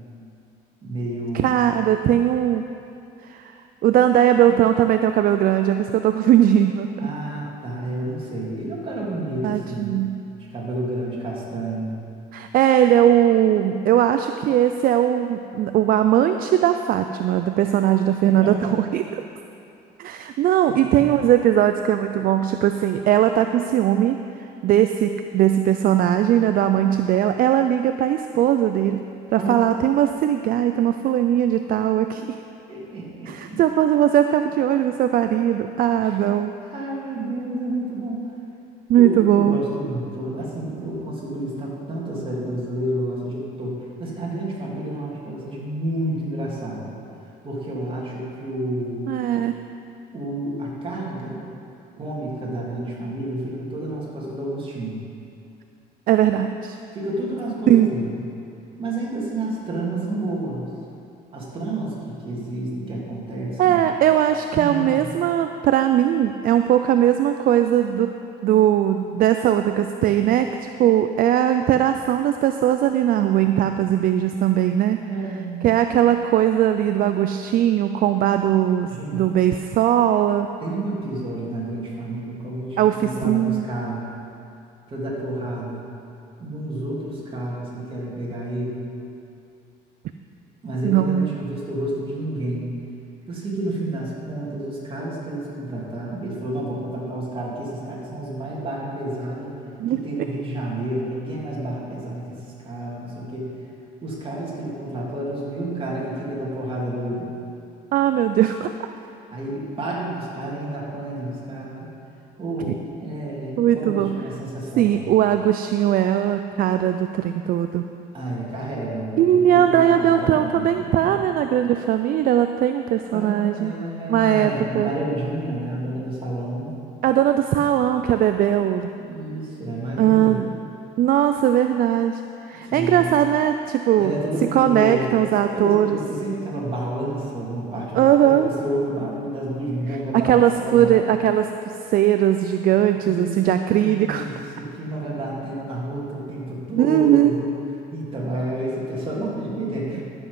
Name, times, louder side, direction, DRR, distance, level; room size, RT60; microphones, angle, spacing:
voice 1, 0.8-1.5 7.0-10.0 10.5-12.0 18.2-18.7 20.7-21.2 29.4-29.6 32.7-33.6 36.0-36.2 36.6-38.4 38.9-47.0 47.4-49.2 50.1-51.5 52.0-55.0 56.9-58.2 58.8-60.7 61.3-63.8 64.5-65.1 75.0-75.7 78.8-79.3 80.6-84.1 84.9-85.9 86.4-88.9 90.6-92.8 93.3-99.5 99.9-103.6 104.0-107.3 109.3-111.9 112.4-115.1 118.1-121.2 123.1-126.7 129.0-130.5 132.5-133.1 134.0-141.1 143.0-147.6 147.9-150.0, right 1 dB, 30° right, -5 dB, 2.9 m, -30 dB
voice 2, 1.4-2.6 3.3-3.5 3.8-6.9 9.4-10.1 12.3-19.2 20.0-29.0 29.3-32.4 33.3-36.5 38.9-39.6 49.1-49.6 56.1-56.8 57.7-57.9 63.6-68.1 68.4-75.0 75.6-80.5 82.8-83.6 90.8-91.3 99.8-100.0 107.9-108.9 113.6-114.1 114.8-117.8 119.2-123.7 124.1-124.9 127.0-128.9 130.0-130.5 131.0-132.2 132.5-134.1 134.5-136.0 138.0-138.5 140.1-144.3 146.8-147.3, right 11 dB, 60° right, 8 dB, 0.4 m, -19 dB
12.0 x 7.1 x 5.4 m, 2.7 s
cardioid pair, 110°, 17 cm